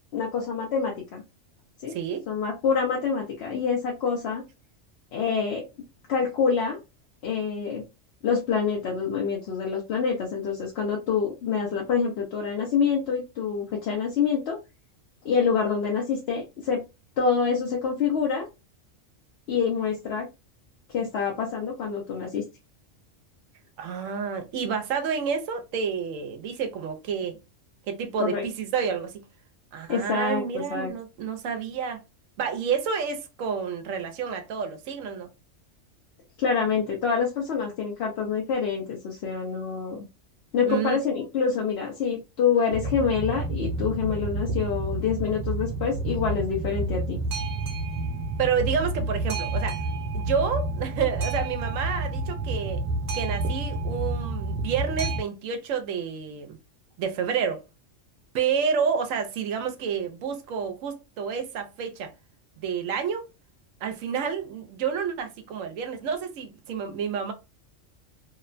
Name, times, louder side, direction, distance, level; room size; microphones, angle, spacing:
voice 1, 0.1-1.2 1.8-2.0 2.3-4.4 5.1-5.6 6.1-6.8 7.2-7.8 8.2-14.6 15.2-16.8 17.2-18.4 19.5-20.3 20.9-22.4 28.2-28.5 29.9-30.9 36.4-40.1 40.5-47.2, left 6 dB, 60° left, 0.8 m, -26 dB
voice 2, 1.9-2.2 23.8-27.4 27.9-29.2 29.7-32.0 32.4-35.3 40.7-41.0 48.4-49.8 50.1-52.8 53.1-56.6 57.0-57.6 58.3-62.1 62.6-63.3 63.8-67.3, right 6 dB, 85° right, 1.0 m, -29 dB
Boat Water vehicle, 42.7-55.2, right 2 dB, 65° right, 0.9 m, -29 dB
2.8 x 2.1 x 2.4 m
omnidirectional pair, 1.3 m